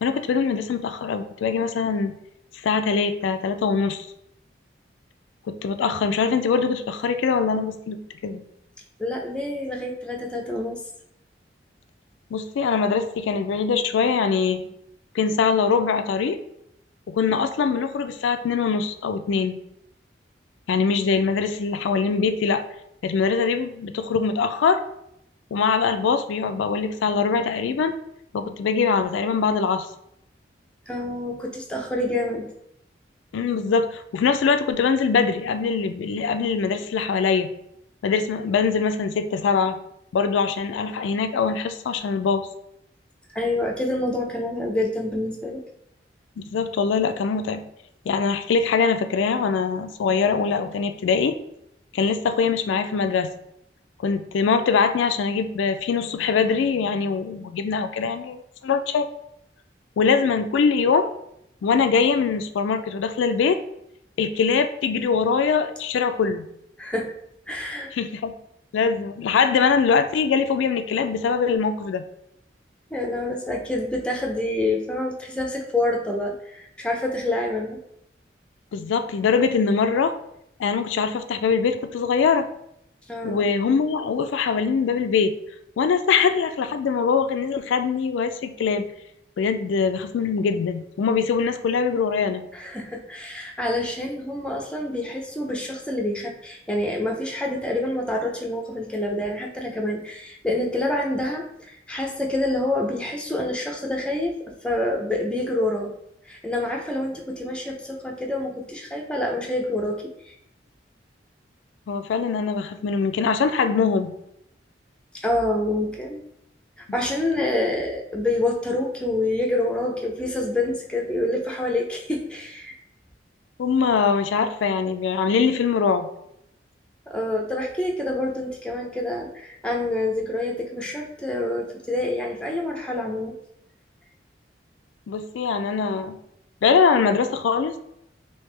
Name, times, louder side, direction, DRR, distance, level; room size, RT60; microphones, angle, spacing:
voice 1, 0.0-2.1 2.6-4.1 5.5-8.4 12.3-14.6 15.1-16.4 17.1-19.6 20.7-22.6 23.0-24.8 25.5-27.9 28.3-29.9 33.3-37.5 38.0-39.8 40.1-42.5 46.5-47.6 48.1-51.3 51.9-53.3 54.0-59.1 60.0-61.1 61.6-63.6 64.2-66.5 67.9-68.3 68.7-72.0 78.7-80.1 80.6-82.5 83.2-85.3 85.8-88.9 89.4-92.4 111.9-114.1 123.6-126.1 135.1-136.2 136.6-137.7, left 5 dB, 85° left, 8 dB, 0.3 m, -22 dB
voice 2, 9.0-10.8 30.9-32.5 43.3-45.6 66.8-67.1 67.5-67.9 72.9-77.8 83.1-83.5 92.5-106.0 106.3-110.3 115.1-116.2 116.8-122.8 127.1-133.4, left 1 dB, 5° left, 1 dB, 0.4 m, -27 dB
3.5 x 2.8 x 3.2 m, 0.76 s
head